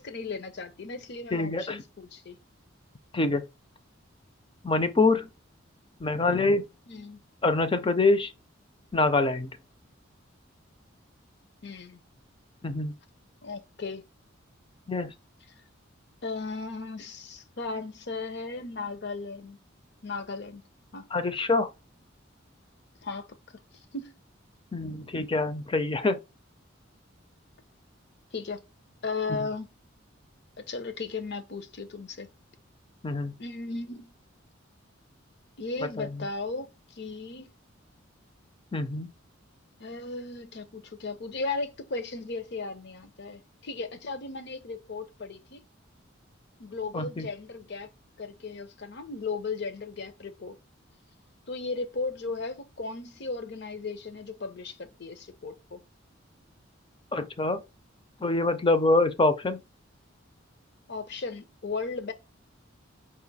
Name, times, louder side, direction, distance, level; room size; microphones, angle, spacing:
voice 1, 0.0-2.4 6.9-7.2 11.6-12.0 13.4-14.0 16.2-19.6 20.0-20.6 20.9-21.1 23.0-24.1 28.3-28.6 29.0-29.7 30.7-32.3 33.4-34.1 35.6-37.5 39.8-45.6 46.6-47.9 48.2-50.6 51.5-55.8 60.9-62.1, left 3 dB, 60° left, 0.7 m, -36 dB
voice 2, 1.3-1.8 3.1-3.4 4.6-5.3 6.0-6.6 7.4-8.3 8.9-9.5 12.6-12.9 14.9-15.1 21.1-21.7 24.7-26.2 33.0-33.3 36.0-36.1 38.7-39.1 46.9-47.3 57.1-57.6 58.2-59.6, left 2 dB, 25° left, 0.5 m, -25 dB
5.0 x 2.6 x 4.0 m
head